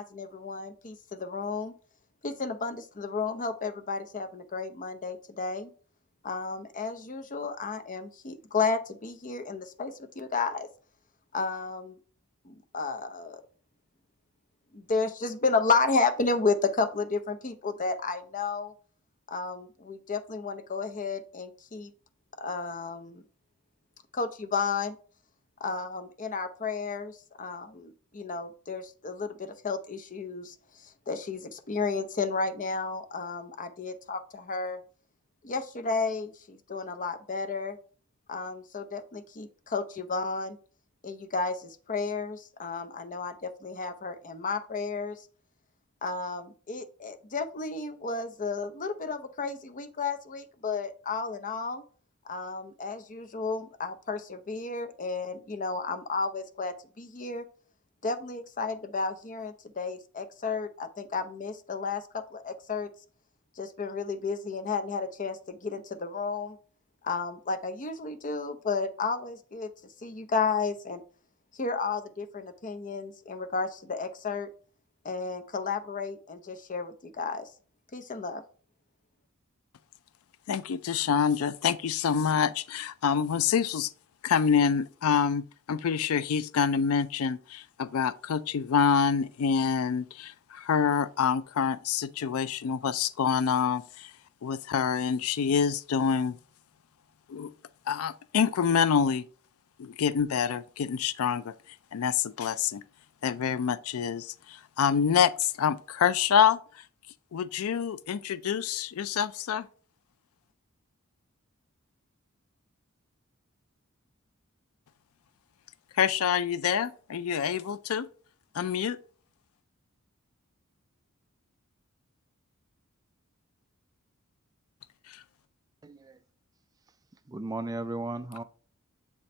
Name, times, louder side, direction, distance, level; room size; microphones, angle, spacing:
voice 1, 0.0-1.7 2.2-5.7 6.2-10.7 11.3-12.0 12.4-13.4 14.7-18.7 19.3-21.9 22.4-23.2 24.1-25.0 25.6-30.5 31.1-34.8 35.4-37.8 38.3-40.6 41.0-45.2 46.0-51.8 52.3-57.4 58.0-62.0 62.3-62.9 63.6-66.6 67.0-69.7 70.0-71.0 71.6-74.5 75.0-77.4 77.9-78.4, left 4 dB, 40° left, 0.7 m, -32 dB
voice 2, 80.5-83.9 84.2-94.1 94.4-96.4 97.3-97.5 97.9-99.2 99.8-101.5 101.9-102.8 103.2-106.8 107.3-109.7 116.0-118.1 118.5-119.0 125.1-125.2, left 7 dB, 85° left, 0.4 m, -27 dB
voice 3, 125.8-126.2 127.3-128.4, right 2 dB, 15° right, 0.3 m, -35 dB
7.0 x 4.3 x 3.2 m
head